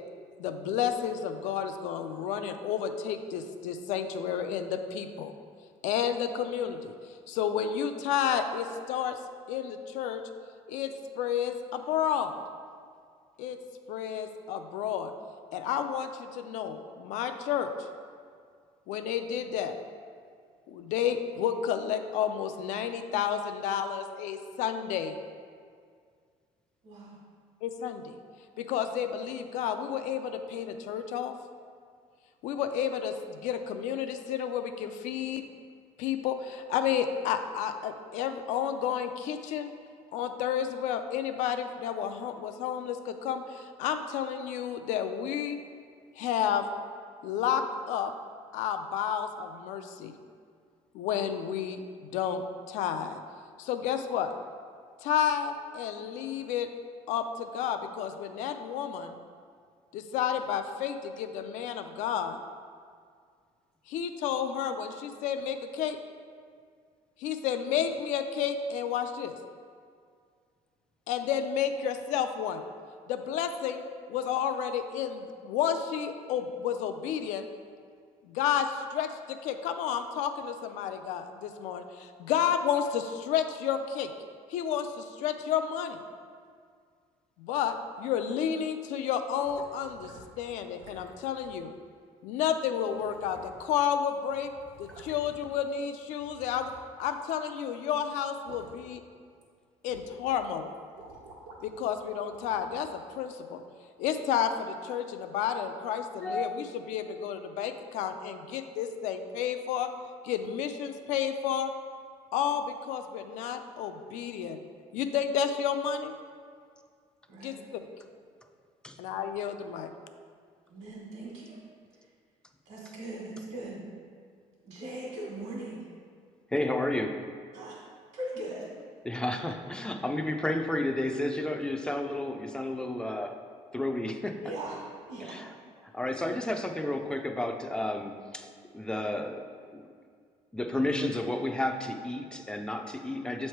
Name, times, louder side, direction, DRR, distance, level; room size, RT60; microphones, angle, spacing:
voice 1, 0.4-5.3 5.8-6.9 7.3-9.2 9.5-10.2 10.7-12.3 13.4-13.6 13.9-15.1 15.5-17.9 18.9-19.7 20.7-25.2 27.6-28.1 28.6-31.3 32.4-35.4 36.0-39.7 40.1-45.6 46.2-46.6 47.2-48.1 48.5-50.1 50.9-53.2 53.6-54.3 55.0-56.7 57.1-59.2 59.9-62.4 63.9-66.0 67.2-69.3 71.1-72.6 73.1-73.8 74.1-77.4 78.2-84.1 84.5-86.0 87.4-90.1 90.4-91.7 92.2-94.5 94.8-96.7 97.0-99.0 99.8-100.7 101.6-103.6 104.0-109.9 110.2-111.7 112.3-114.6 114.9-116.1 117.4-117.8 119.0-119.9, left 8 dB, 85° left, 8 dB, 0.4 m, -31 dB
voice 2, 26.8-27.2 117.3-117.6 120.7-121.6 122.6-123.8 124.6-125.8 127.5-127.8 128.1-128.7 134.4-134.8 135.1-135.4, right 1 dB, 65° right, -5 dB, 1.3 m, -39 dB
sound 1, 89.4-90.4 90.8-91.1 91.4-91.6 92.5-92.6 92.9-93.8 94.1-95.6 96.2-97.7 98.0-98.8 99.3-99.4 99.9-100.5 100.7-101.8 102.2-102.9 103.6-103.7, right 3 dB, 90° right, 1.2 m, -51 dB
voice 3, 106.2-106.6 118.8-119.0 126.5-127.2 129.1-133.4 133.7-134.4 135.2-135.5 135.9-138.5 138.7-139.4 139.7-139.9 140.5-143.5, left 1 dB, 5° left, 5 dB, 0.3 m, -31 dB
7.1 x 3.2 x 4.5 m, 2.1 s
cardioid pair, 140°, 12 cm